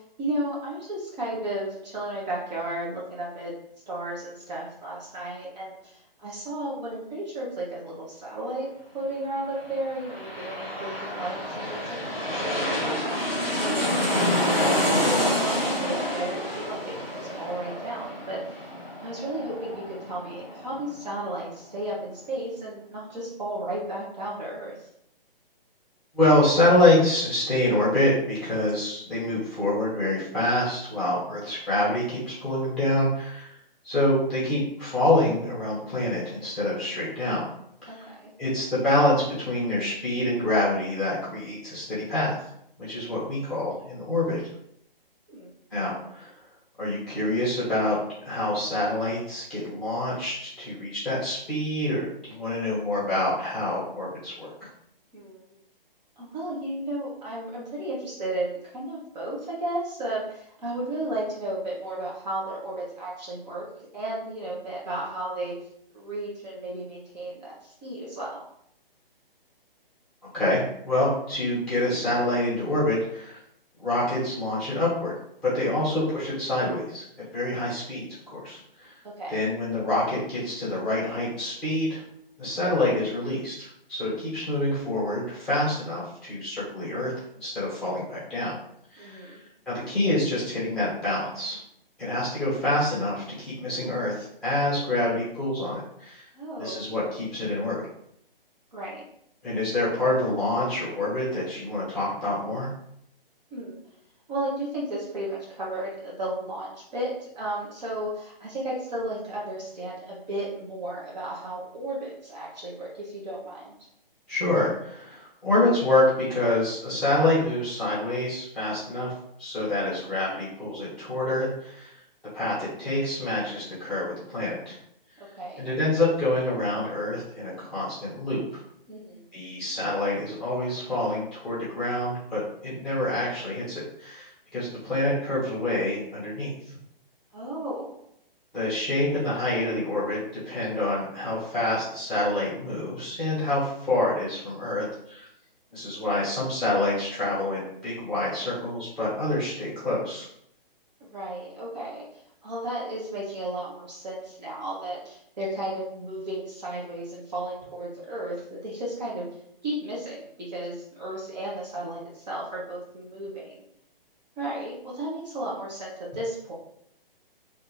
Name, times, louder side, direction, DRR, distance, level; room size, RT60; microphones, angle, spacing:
voice 1, 0.0-3.5 3.9-8.7 8.9-18.7 19.0-24.9 37.9-38.3 42.8-43.2 45.3-45.5 55.1-55.5 56.2-63.7 63.9-65.5 65.9-68.4 79.2-79.4 89.0-89.4 96.3-96.8 98.7-99.0 103.5-103.8 104.3-113.7 125.4-125.7 128.9-129.2 137.3-137.9 151.0-159.3 159.6-163.6 164.4-166.5, right 1 dB, 45° right, -5 dB, 1.3 m, -34 dB
sound 1, 9.8-21.1 21.5-21.6, left 1 dB, 15° right, 0.4 m, -28 dB
voice 2, 26.1-33.5 33.8-37.4 37.8-38.1 38.4-42.4 42.9-44.4 45.7-46.3 46.8-48.0 48.2-54.7 70.3-73.4 73.8-75.1 75.4-77.0 77.3-78.9 79.3-82.0 82.4-87.1 87.4-88.5 88.9-89.3 89.6-91.6 92.0-96.2 96.6-97.8 99.4-102.7 114.3-119.1 119.4-121.9 122.3-124.8 125.6-128.4 129.3-136.5 138.5-145.3 145.7-150.3, left 1 dB, ahead, -11 dB, 1.2 m, -26 dB
3.2 x 2.7 x 3.1 m, 0.72 s
hypercardioid pair, 155°, 29 cm